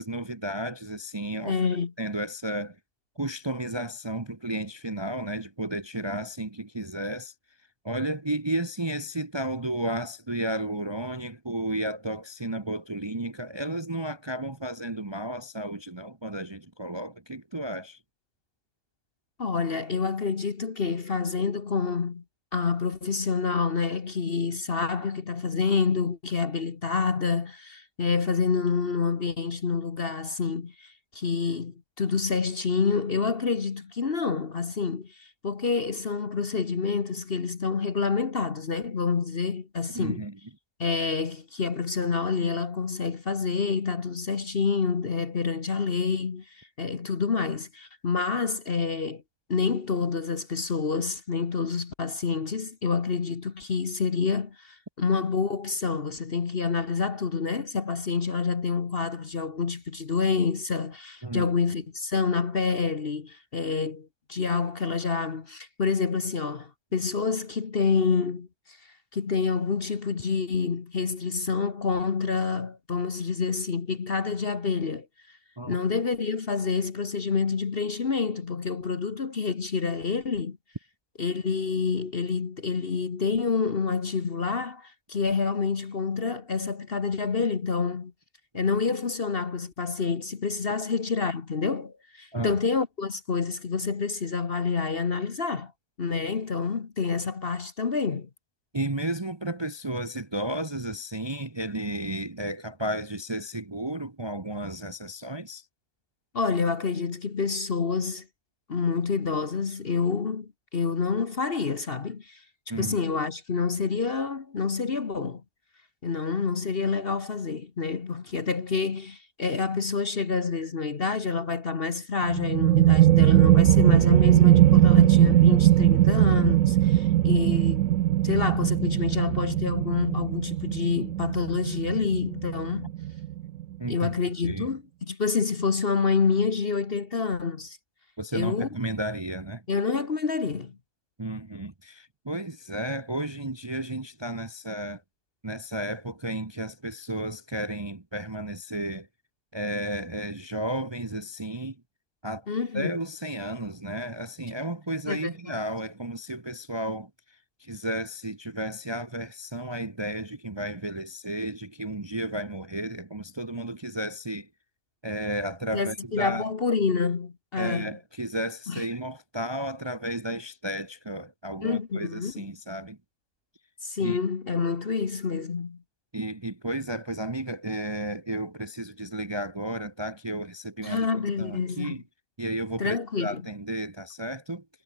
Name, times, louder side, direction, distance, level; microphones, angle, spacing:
voice 1, 0.0-1.6 2.0-2.8 3.2-7.3 7.8-18.0 39.9-40.4 61.2-61.5 75.6-75.8 92.3-92.6 98.7-105.6 112.7-112.9 133.8-134.1 134.4-134.7 138.2-139.6 141.2-145.0 145.4-149.1 149.5-151.7 152.2-152.5 152.7-157.1 157.6-164.5 165.0-166.5 167.6-173.0 174.0-174.2 176.1-182.0 182.4-184.6, right 1 dB, 20° right, 0.9 m, -33 dB
voice 2, 1.4-1.9 19.4-22.2 22.5-40.2 40.8-49.2 49.5-68.8 69.1-75.1 75.7-80.6 81.2-88.1 88.5-95.7 96.0-98.3 106.3-108.3 108.7-112.4 112.8-115.4 116.0-127.8 128.2-132.9 133.9-137.8 138.3-138.7 139.7-140.8 152.5-152.9 155.1-155.6 165.7-167.9 168.7-168.8 171.6-172.4 173.8-175.8 180.8-182.0 182.8-183.4, left 5 dB, 40° left, 1.3 m, -28 dB
sound 1, 122.2-133.6, right 13 dB, 65° right, 0.9 m, -20 dB
omnidirectional pair, 1.8 m